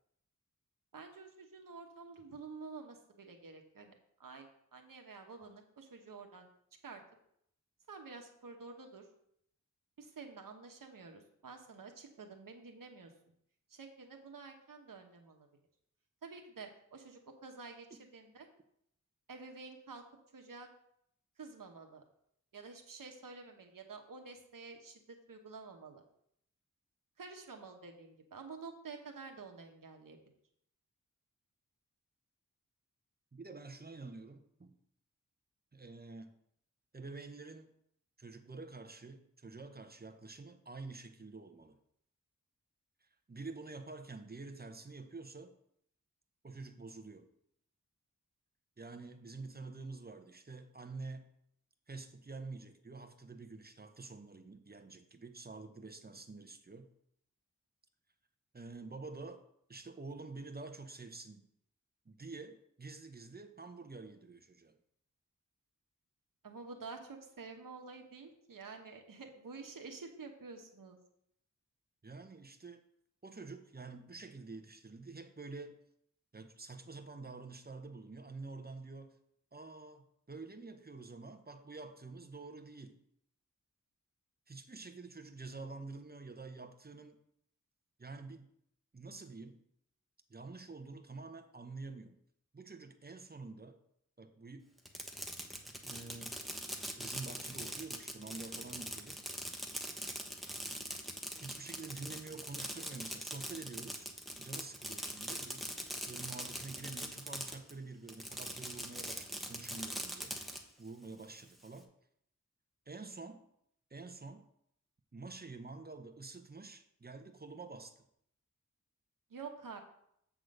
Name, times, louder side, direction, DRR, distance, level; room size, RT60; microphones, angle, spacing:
voice 1, 0.9-6.5 6.8-7.0 7.9-9.1 10.0-13.1 13.7-15.5 16.2-17.9 18.1-18.5 19.3-20.0 20.3-20.7 21.4-22.0 22.5-26.0 27.2-30.2 66.4-71.0 119.3-119.8, right 4 dB, 85° right, 4 dB, 1.0 m, -49 dB
voice 2, 33.3-34.7 35.7-36.4 36.9-37.7 38.2-41.8 43.3-45.5 46.4-47.3 48.8-51.3 51.9-56.9 58.5-59.4 59.7-61.4 62.1-64.7 72.0-72.8 73.2-75.8 76.3-79.1 79.5-83.0 84.5-87.2 88.0-88.5 88.9-89.6 90.3-92.2 92.5-93.8 94.2-94.7 95.8-96.4 97.0-99.2 100.8-101.0 101.4-104.1 104.4-105.7 106.0-110.3 110.8-111.9 112.9-113.4 113.9-114.4 115.1-118.0, right 3 dB, 30° right, 7 dB, 0.8 m, -48 dB
Fireworks, 94.8-107.7 108.1-110.6, equal, ahead, 1.1 m, -42 dB
7.9 x 3.8 x 6.4 m, 0.72 s
wide cardioid pair, 60°, 32 cm